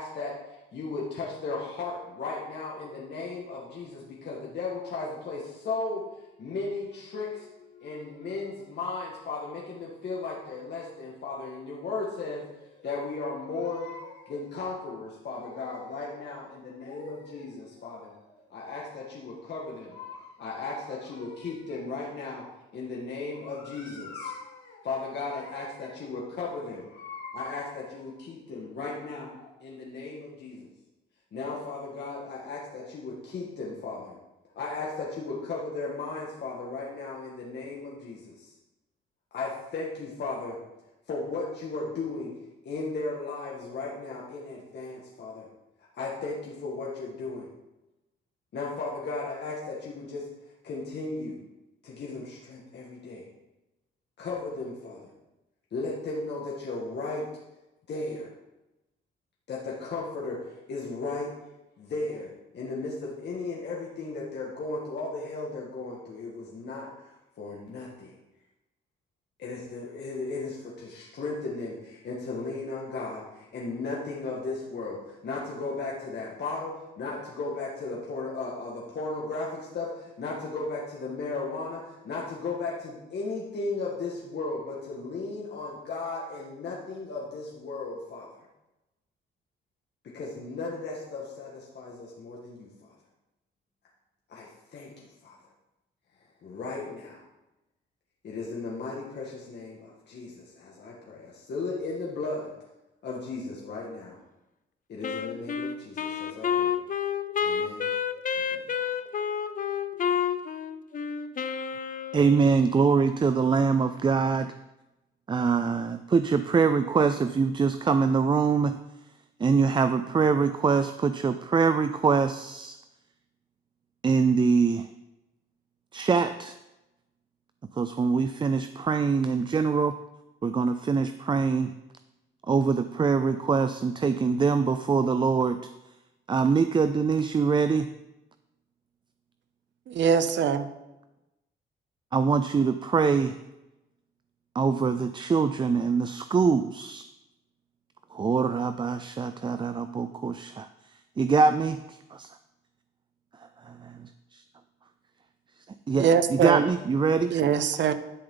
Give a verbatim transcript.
that you would touch their heart right now in the name of Jesus, because the devil tries to play so many tricks in men's minds, Father, making them feel like they're less than, Father. And your word says that we are more than conquerors, Father God, right now in the name of Jesus, Father. I ask that you would cover them. I ask that you would keep them right now in the name of Jesus. Father God, I ask that you would cover them. I ask that you would keep them right now in the name of Jesus. Now, Father God, I ask that you would keep them, Father. I ask that you would cover their minds, Father, right now in the name of Jesus. I thank you, Father, for what you are doing in their lives right now in advance, Father. I thank you for what you're doing. Now, Father God, I ask that you would just continue to give them strength every day. Cover them, Father. Let them know that you're right there, that the Comforter is right there in the midst of any and everything that they're going through, all the hell they're going through. It was not for nothing. It is, the, it, it is for to strengthen them and to lean on God and nothing of this world. Not to go back to that bottle, not to go back to the, porn, uh, uh, the pornographic stuff, not to go back to the marijuana, not to go back to anything of this world, but to lean on God and nothing of this world, Father. Because none of that stuff satisfies us more than you, Father. I thank you, Father, right now. It is in the mighty precious name of Jesus as I pray. I seal it in the blood of Jesus right now. It is in the name of Jesus as I pray. Amen. Amen. Glory to the Lamb of God. Uh, put your prayer request if you've just come in the room and you have a prayer request. Put your prayer requests in the chat, because when we finish praying in general, we're going to finish praying over the prayer requests and taking them before the Lord. Uh, Mika, Denise, you ready? Yes, sir. I want you to pray over the children in the schools. You got me? Yeah, yes, you got me? You ready? Yes, sir.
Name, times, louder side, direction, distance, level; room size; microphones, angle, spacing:
voice 1, 0.0-22.5 22.7-30.7 31.3-34.2 34.5-38.5 39.3-40.6 41.1-42.3 42.6-45.5 45.9-47.5 48.5-50.3 50.6-51.4 51.8-53.3 54.2-55.1 55.7-57.3 57.9-58.3 59.5-61.3 61.8-68.1 69.4-88.5 90.0-92.7 94.3-95.4 96.4-97.2 98.2-102.5 103.0-104.2 104.9-106.8 107.4-107.8 108.3-108.9, left 3 dB, 60° left, 2.0 m, -36 dB
Wind instrument woodwind instrument, 105.0-112.5, left 7 dB, 45° left, 0.6 m, -29 dB
voice 2, 112.1-114.5 115.3-118.7 119.4-122.7 124.0-124.8 125.9-126.5 127.8-129.9 130.4-131.7 132.5-135.6 136.3-137.9 142.1-143.3 144.6-147.1 148.1-150.7 151.2-151.8 152.2-152.3 155.9-157.3, right 5 dB, 25° right, 0.4 m, -24 dB
voice 3, 139.9-140.7 156.0-156.7 157.3-157.9, right 7 dB, 65° right, 0.8 m, -23 dB
11.5 x 6.7 x 3.9 m
cardioid pair, 90°, 20 cm